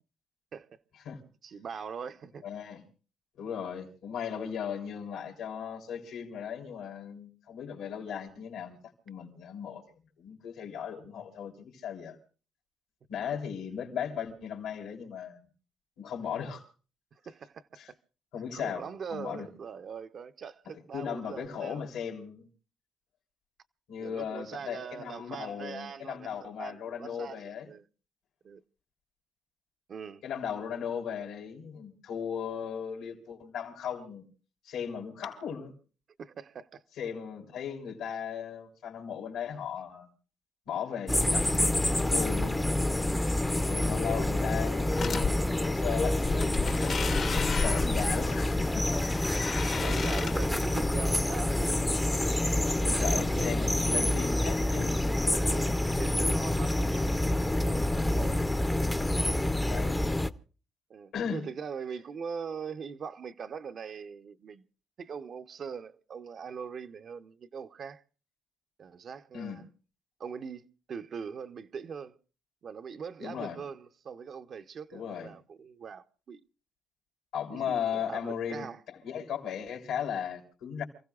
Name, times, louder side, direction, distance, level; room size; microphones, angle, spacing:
voice 1, 1.4-2.4 17.1-17.7 18.5-21.8 24.0-27.4 27.7-27.8 28.4-28.6 29.9-30.2 36.2-36.8 49.8-51.9 52.9-53.5 55.2-57.1 57.6-58.4 59.1-59.2 60.9-64.7 65.0-68.0 68.8-69.7 70.2-72.2 72.6-76.4 77.5-78.8, right 6 dB, 55° right, 0.7 m, -41 dB
voice 2, 2.4-2.8 3.4-8.8 9.1-9.8 10.2-12.2 13.1-15.4 16.0-16.6 17.8-17.9 18.3-18.8 19.1-19.5 20.9-22.5 23.9-27.7 30.2-34.2 34.6-35.7 37.0-40.1 40.7-42.6 43.6-48.9 49.5-49.9 52.8-55.1 58.1-58.5 59.7-60.1 61.1-61.4 69.3-69.6 73.2-73.6 74.9-75.3 77.3-80.8, left 8 dB, 85° left, 3.7 m, -37 dB
sound 1, 41.1-60.3, left 1 dB, 10° left, 0.6 m, -27 dB
sound 2, 44.7-45.3 46.2-50.8, left 5 dB, 55° left, 1.0 m, -34 dB
28.5 x 15.5 x 2.4 m
cardioid pair, 90°, 0 cm